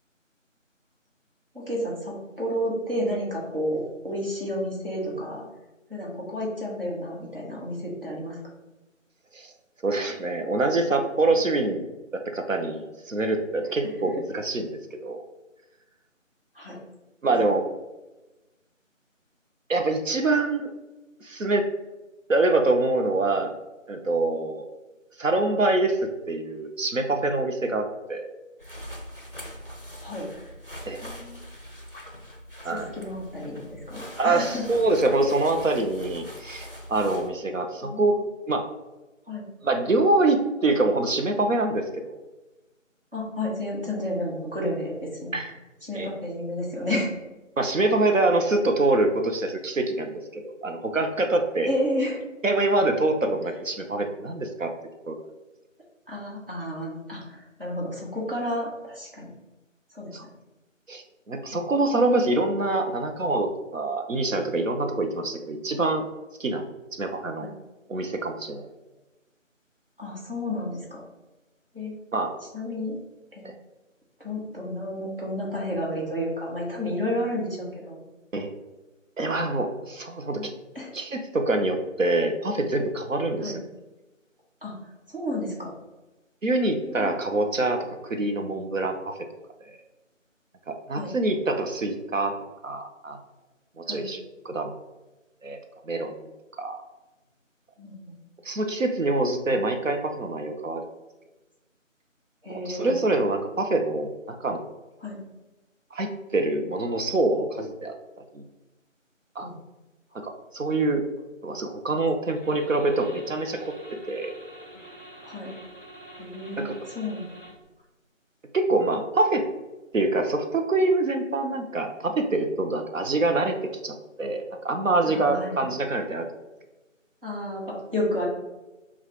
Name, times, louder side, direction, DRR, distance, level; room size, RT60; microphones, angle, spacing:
voice 1, 1.5-5.5 5.9-8.4 13.6-13.9 16.5-16.8 17.3-17.4 30.0-30.3 31.0-31.4 32.7-34.6 37.8-38.2 39.3-39.4 43.1-44.9 45.2-45.3 45.8-47.1 51.6-52.2 56.1-59.3 59.9-60.1 61.5-61.6 67.4-67.5 70.0-71.0 71.7-71.9 72.5-73.0 73.3-73.4 74.2-78.0 80.3-80.5 80.7-80.9 83.4-83.6 84.6-84.7 85.1-85.7 86.8-87.1 90.9-91.1 93.9-94.0 97.8-98.1 102.4-102.9 105.0-105.2 109.4-109.5 110.1-110.2 115.2-115.5 116.2-117.3 125.0-125.7 127.2-128.3, left 1 dB, 45° right, -4 dB, 1.2 m, -31 dB
voice 2, 9.8-15.2 17.2-17.6 19.7-20.7 21.2-21.7 22.3-23.5 23.9-24.6 25.2-28.3 30.9-31.0 32.6-32.9 34.2-38.2 38.5-38.7 39.6-42.2 45.3-45.5 45.9-46.1 47.6-51.7 52.4-54.7 55.1-55.2 60.1-60.2 60.9-66.0 66.4-66.6 66.9-67.5 67.9-68.7 72.1-72.3 73.4-73.6 78.3-78.5 79.2-80.5 80.9-83.6 86.4-89.1 89.6-89.8 90.7-92.3 92.6-93.2 93.8-94.7 95.4-95.6 95.9-96.2 96.6-96.8 98.4-100.9 102.7-104.1 104.4-104.6 105.9-108.4 109.4-109.5 110.2-111.0 111.4-113.7 114.1-114.3 116.6-116.7 118.5-119.4 119.9-123.6 123.8-126.4, right 2 dB, 75° right, 5 dB, 0.7 m, -25 dB
sound 1, 28.6-37.3, equal, 45° left, 0.5 m, -42 dB
sound 2, 112.3-117.6, right 1 dB, ahead, 1.4 m, -46 dB
5.7 x 2.3 x 2.9 m, 1.1 s
figure-of-eight pair, 175°, 39 cm